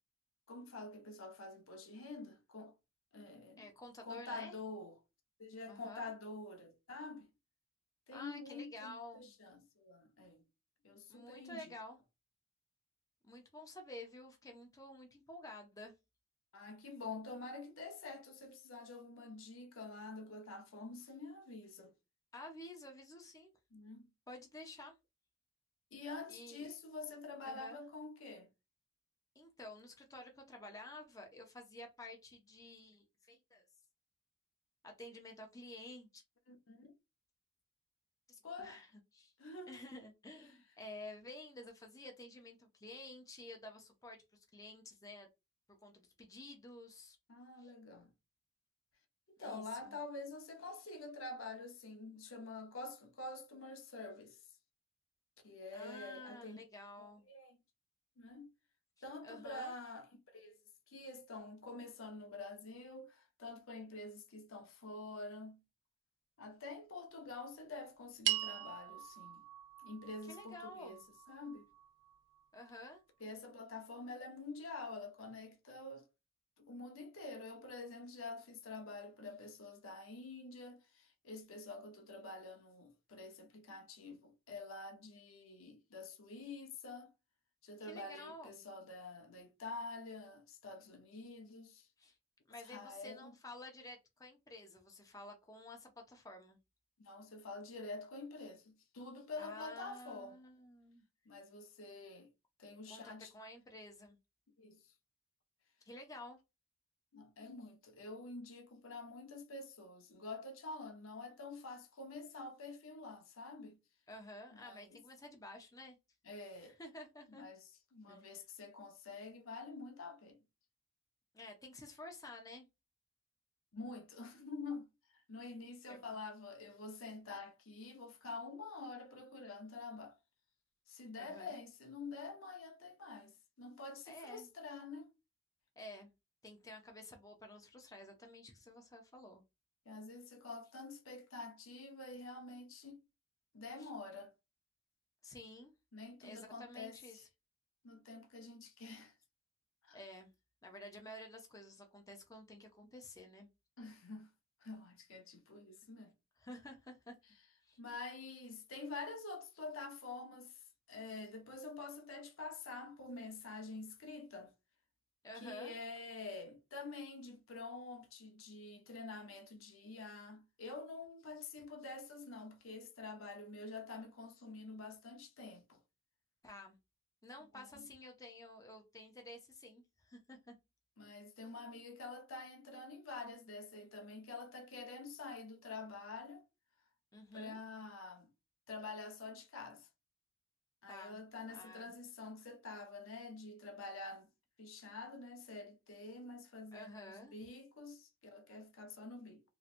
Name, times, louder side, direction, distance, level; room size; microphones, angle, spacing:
voice 1, 0.5-2.7 3.1-3.7 4.0-5.0 5.4-7.3 8.1-10.4 10.8-11.7 16.5-21.9 23.7-24.1 25.9-28.5 36.5-36.9 38.4-38.8 39.4-39.8 40.5-40.6 47.3-48.1 49.4-54.4 55.4-56.6 57.0-57.6 58.2-58.5 59.0-60.6 60.9-65.6 66.4-69.4 69.8-71.0 71.3-71.7 73.2-76.1 76.6-87.1 87.6-91.9 92.6-93.3 97.0-100.4 101.3-102.3 102.6-103.3 104.6-104.8 107.1-113.8 114.6-115.0 116.2-116.8 117.3-120.4 123.7-130.2 130.9-135.1 139.9-143.0 143.5-144.3 145.9-147.2 147.8-149.1 149.9-150.0 153.8-154.3 154.6-156.1 157.8-160.6 160.9-164.5 165.3-175.8 177.5-177.9 181.0-186.4 187.3-188.3 188.7-189.9 190.8-194.3 194.6-199.4, left 3 dB, 75° left, 0.7 m, -48 dB
voice 2, 3.6-4.6 5.7-6.1 8.1-9.3 11.1-12.0 13.2-15.9 22.3-23.5 24.3-24.9 26.3-26.7 27.5-27.8 29.4-33.6 34.8-36.2 38.3-39.3 39.7-45.3 45.7-47.2 47.6-47.7 49.4-50.0 55.7-57.2 59.2-59.7 70.3-71.0 72.5-73.0 87.8-88.6 92.0-92.2 92.5-96.6 99.4-101.0 102.9-104.2 105.9-106.4 114.1-116.0 116.6-117.5 118.1-118.5 121.3-122.7 125.9-126.2 131.2-131.5 134.1-134.5 135.8-136.1 136.4-139.4 143.8-143.9 145.2-145.7 146.2-147.3 149.9-150.3 150.6-153.5 156.4-157.1 157.6-157.8 165.2-165.8 176.4-176.8 177.2-180.6 187.1-187.6 190.9-191.2 191.5-191.9 196.7-197.4, left 1 dB, 15° left, 0.6 m, -52 dB
sound 1, 68.2-72.7, right 11 dB, 55° right, 0.7 m, -42 dB
3.1 x 2.8 x 2.4 m
head